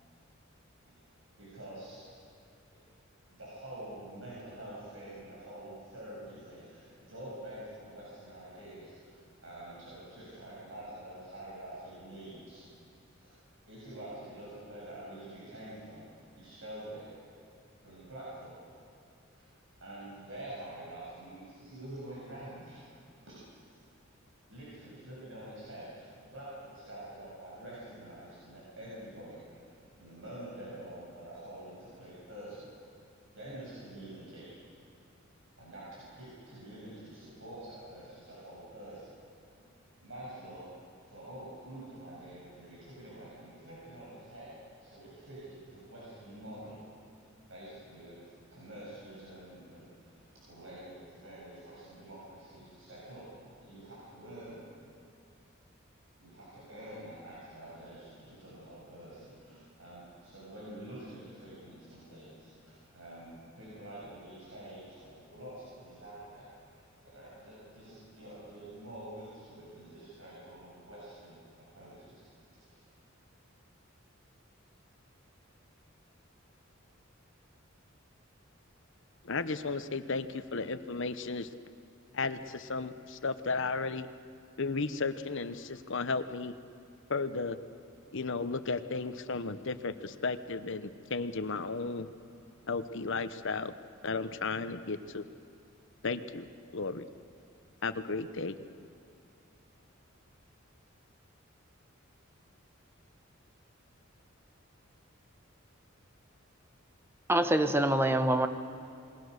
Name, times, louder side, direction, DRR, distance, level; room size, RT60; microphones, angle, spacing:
voice 1, 1.4-2.2 2.7-2.8 3.3-12.6 13.2-13.4 13.7-16.0 16.4-17.1 17.8-18.5 19.4-19.5 19.8-22.9 23.2-23.4 23.7-23.8 24.5-29.7 30.0-32.7 33.3-34.5 35.6-39.5 40.0-40.7 41.0-44.5 44.8-46.8 47.5-53.3 53.6-54.6 56.2-66.8 67.0-72.2 72.5-72.9, right 1 dB, 70° right, -7 dB, 7.4 m, -47 dB
voice 2, 79.2-81.7 82.1-84.1 84.6-86.6 87.1-87.6 88.1-92.1 92.7-93.7 94.0-95.3 96.0-96.5 96.7-97.1 97.8-98.5, left 4 dB, 65° left, 11 dB, 1.0 m, -34 dB
voice 3, 107.3-108.5, right 1 dB, 10° right, 9 dB, 1.1 m, -25 dB
27.5 x 21.5 x 6.7 m, 2.6 s
head